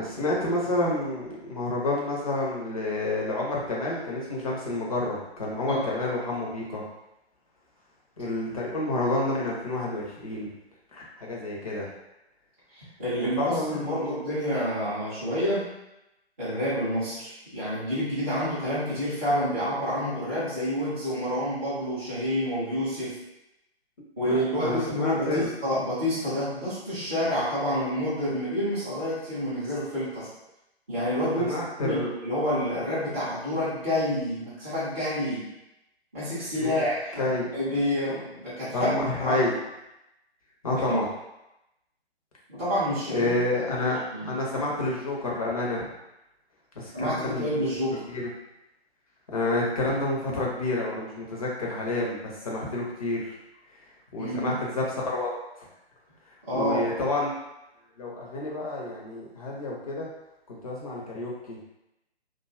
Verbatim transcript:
سمعت مثلا مهرجان مثلا ل- لعمر كمال كان اسمه شمس المجرة، كان عمر كمال وحمو بيكا. ال- تقريبا المهرجان ده من ألفين وواحد وعشرين، حاجة زي كده. اللي كسر برضه الدنيا شوية الراب المصري، يعني الجيل الجديد عنده كلام كتير فعلا بيعبر عنه بالراب، زي ويجز ومروان بابلو وشاهين ويوسف. والواد أنا اسمه سمعت باتيستا باتيستا ده ده صوت الشارع طبعا، المطرب اللي بيلمس قضايا كتير من غير فلتر. يعني الواد ويجز سمعت اللي هو الراب بتاع دورك جاي مكسبك جاي ماسك سلاح كاي بي- كانت عمر فعلا حي. بصراحة. اه طبعا. اه وطبعا مش هنقول. إيه انا انا سمعت للجوكر بأمانة، بس الكلام سمعت ده من طيب فترة للجوكر. كبيرة. آه الكلام ده من فترة كبيرة وانا مش متذكر حاليا، بس سمعت له كتير. وسمعت مم. لزاب ثروت. اه وطبعا لو اغاني بقى يعني هاديه وكده كنت بسمع الكاريوكي.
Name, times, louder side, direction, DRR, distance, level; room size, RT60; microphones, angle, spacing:
voice 1, 0.0-6.8 8.2-10.5 10.9-11.9 13.1-14.2 24.2-25.5 31.4-32.1 36.6-36.8 37.2-37.5 38.7-39.5 40.6-41.1 43.1-45.9 46.8-47.6 48.1-48.2 49.3-53.3 54.1-55.3 56.5-57.3 58.0-60.1 60.5-61.6, left 2 dB, 35° left, -4 dB, 0.6 m, -29 dB
voice 2, 12.7-15.7 16.4-23.2 24.2-30.3 30.9-31.5 31.8-35.5 36.1-39.4 40.9-41.0 42.5-44.3 46.9-48.0 54.2-54.5 56.4-56.9, equal, 15° right, -14 dB, 0.6 m, -28 dB
2.6 x 2.2 x 2.7 m, 0.90 s
figure-of-eight pair, 140°, 33 cm